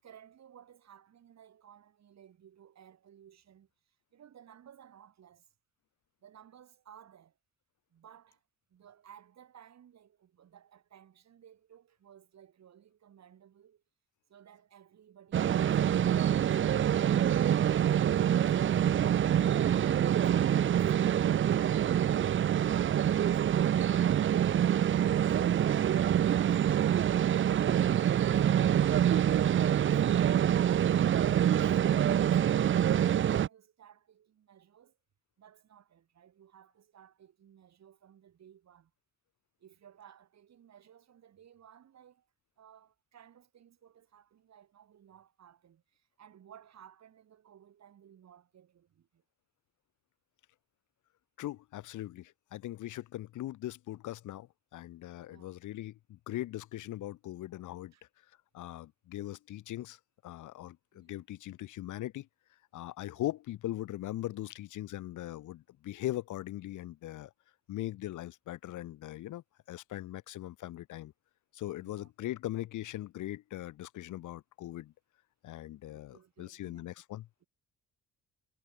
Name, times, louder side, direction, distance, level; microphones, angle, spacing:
voice 1, 0.0-5.5 6.2-7.4 7.9-8.4 8.7-13.8 14.3-18.8 19.7-23.9 24.3-28.4 29.1-35.0 35.4-38.9 39.6-42.3 42.6-49.2 55.3-55.5 57.9-58.0 60.9-61.2 63.1-63.2 71.8-72.1 75.9-76.8, right 9 dB, 60° right, 8.0 m, -57 dB
sound 1, 15.3-33.5, right 10 dB, 40° right, 0.6 m, -26 dB
voice 2, 51.4-57.9 58.5-62.3 62.7-67.3 67.7-71.1 71.5-74.9 75.4-77.3, left 14 dB, 85° left, 2.3 m, -40 dB
cardioid pair, 90°, 30 cm